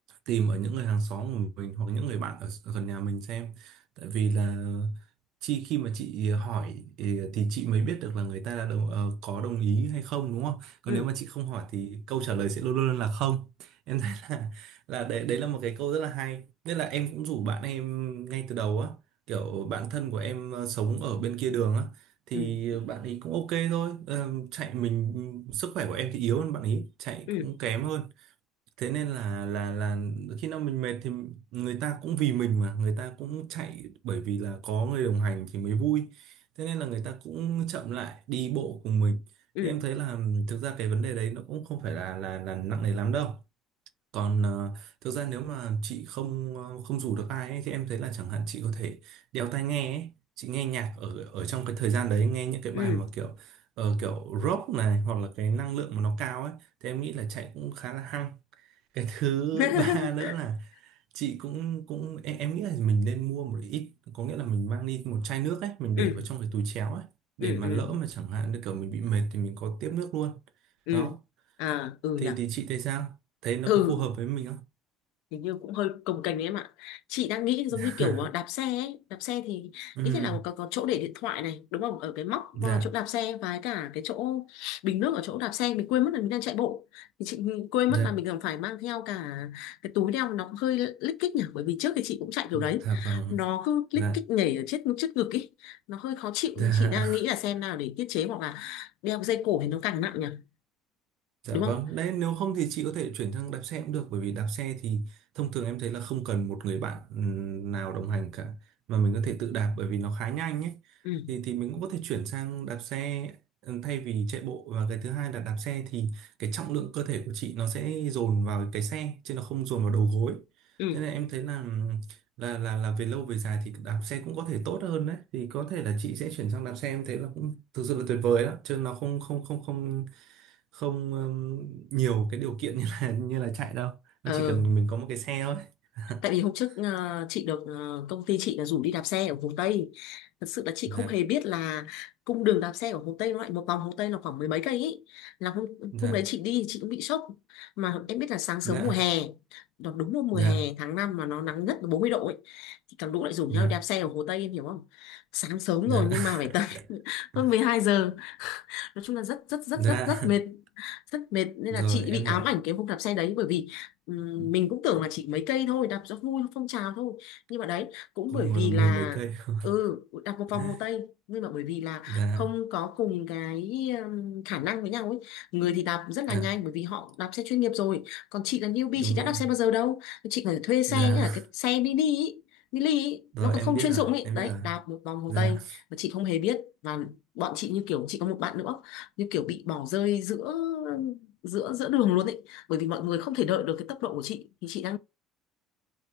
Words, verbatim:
tìm ở những người hàng xóm của mình hoặc những người bạn ở, ở gần nhà mình xem. Tại vì là chi khi mà chị hỏi thì, thì chị mới biết được là người ta đã đồng, ờ, có đồng ý hay không, đúng không? Còn nếu Ừ. mà chị không hỏi thì câu trả lời sẽ luôn luôn là không. Em thấy là là đấy đấy là một cái câu rất là hay, nên là em cũng rủ bạn em ngay từ đầu á, kiểu bạn thân của em ờ, sống ở bên kia đường á, Ừ. thì bạn ấy cũng ok thôi. Ờ, chạy mình, sức khỏe của em thì yếu hơn bạn ấy, chạy Ừ. cũng kém hơn. Thế nên là là là khi nào mình mệt thì người ta cũng vì mình mà người ta cũng chạy, bởi vì là có người đồng hành thì mới vui. Thế nên là người ta cũng chậm lại đi bộ cùng mình. Thì Ừ. em thấy là thực ra cái vấn đề đấy nó cũng không phải là là là nặng nề lắm đâu. Còn ờ, thực ra nếu mà chị không ờ, không rủ được ai ấy, thì em thấy là chẳng hạn chị có thể đeo tai nghe ấy. Chị nghe nhạc ở ở trong cái thời gian đấy, nghe những cái bài Ừ. mà kiểu ờ, kiểu rock này, hoặc là cái năng lượng mà nó cao ấy, thì em nghĩ là chạy cũng khá là hăng. Cái thứ ba nữa là chị cũng cũng em, em nghĩ là mình nên mua một ít, có nghĩa là mình mang đi một chai nước ấy, mình để vào Ừ. trong cái túi chéo ấy, Ừ. để mà Ừ. lỡ mà chẳng hạn như kiểu mình bị mệt thì mình có tiếp nước luôn. Ừ. Đó. À, ừ nhỉ. Thì thì chị thấy sao, thấy nó có phù Ừ, hợp với mình không? hình như cũng hơi cồng kềnh đấy em ạ. Chị đang nghĩ giống như kiểu mà đạp xe ấy, đạp xe thì ít nhất là Ừ. có, có chỗ để điện thoại này đúng không, ở cái móc ờ, chỗ Dạ. đạp xe, và cả cái chỗ bình nước ở chỗ đạp xe. Mình quên mất là mình đang chạy bộ, thì chị quên mất là Dạ. mình còn phải mang theo cả cái túi đeo, nó cũng hơi lích kích nhỉ, bởi vì trước thì chị cũng chạy kiểu đấy, Dạ vâng. nó cứ lích Dạ. kích nhảy ở chết chết ngực ý, nó hơi khó chịu. Chị đang nghĩ Dạ. là xem nào để tiết chế, hoặc là đeo dây cổ thì nó càng nặng nhỉ, Dạ đúng không? vâng, đấy nếu không thì chị có thể chuyển sang đạp xe cũng được, bởi vì đạp xe thì thông thường em thấy là không cần một người bạn ừm, nào đồng hành cả, mà mình có thể tự đạp bởi vì nó khá nhanh ấy. Ừ. Thì thì mình cũng có thể chuyển sang đạp xe ừm, thay vì chạy bộ. Và cái thứ hai là đạp xe thì cái trọng lượng cơ thể của chị nó sẽ dồn vào cái xe chứ nó không dồn vào đầu gối. Thế Ừ. nên em thấy là là là là về lâu về dài thì đạp xe cũng có thể tốt hơn đấy, thì có thể là chị sẽ chuyển sang đạp xe, em thấy là cũng thực sự là tuyệt vời đó, chứ nó không không không không không um, nhiều cái điều kiện như là như là chạy đâu, nó chỉ Ờ. cần mình có một cái xe thôi. Tại vì hôm trước ờ, chị được ờ, công ty chị là rủ đi đạp xe ở Hồ Tây. Thật sự là chị không Dạ. hề biết là cung đường đạp xe ở Hồ Tây nó lại một vòng Hồ Tây là khoảng mười mấy cây ý. Là hôm, hôm đấy Dạ. chị đi chị cũng bị sốc. Mà em biết là sáng sớm mùa Dạ. hè, đó đúng một mùa Dạ. hè tháng năm mà nó nắng nhất là bốn mươi độ ấy, thì cả lũ lại rủ nhau đạp Dạ. xe ở Hồ Tây, em hiểu không? Sáng sớm rồi nhưng mà Dạ. phải tầm hơn mười hai giờ. Nói chung là rất rất rất rất rất Dạ. mệt, rất mệt, nên là Rồi chị bị em ám hiểu. ảnh cái hôm đạp xe đấy. Bởi vì ừm, mình cũng tưởng là chỉ mấy cây thôi, đạp cho vui phong trào thôi, nhưng mà đấy cũng bởi Ôi, vì mười mấy là cây. ừ đạp một vòng Hồ Tây, nhưng mà bởi vì là Dạ. không có cùng cái ừm, khả năng với nhau ấy. Người thì đạp rất là Dạ. nhanh bởi vì họ đạp xe chuyên nghiệp rồi, còn chị là newbie, chị Đúng đã đạp rồi. xe bao giờ đâu. Chị phải thuê xe nhá, Dạ. cái xe mini ý, mini ý, nó Rồi còn em không biết chuyên rồi, dụng ý em biết đấy, rồi. đạp một vòng Hồ Tây Dạ. mà chị không hề biết. Và bọn chị như kiểu chị có một bạn nữa, như kiểu bị bỏ rơi giữa giữa giữa đường luôn ấy, bởi vì mọi người không thể đợi được cái tốc độ của chị, thì chị đang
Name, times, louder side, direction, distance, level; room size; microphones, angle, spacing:
voice 1, 0.3-5.0 5.4-19.0 19.3-28.3 28.8-39.2 39.6-43.4 44.1-50.1 50.4-58.4 58.9-67.1 67.4-70.4 70.9-71.2 72.2-73.2 73.4-74.6 77.7-78.3 80.0-80.4 82.6-82.9 87.9-88.1 92.5-93.4 94.0-94.2 96.6-97.2 101.4-108.6 108.9-110.8 111.3-113.4 113.6-120.4 120.9-134.0 134.2-135.7 136.0-136.2 140.9-141.1 145.9-146.2 148.6-149.0 150.3-150.6 153.5-153.8 155.9-156.5 157.3-157.5 159.7-160.3 161.7-162.4 164.4-164.5 168.3-169.7 170.5-170.8 172.1-172.5 176.3-176.5 179.0-179.4 180.9-181.4 183.3-184.7 185.3-185.6, right 7 dB, 65° right, 0.4 m, -30 dB
voice 2, 52.7-53.0 59.5-60.3 66.0-66.3 67.4-68.0 70.9-71.2 71.6-72.4 73.7-74.1 75.3-100.4 101.5-101.8 111.0-111.3 120.8-121.0 134.3-134.7 136.2-169.2 169.6-182.4 182.7-195.0, left 13 dB, 85° left, 0.3 m, -30 dB
3.1 x 2.2 x 2.9 m
cardioid pair, 150°, 0 cm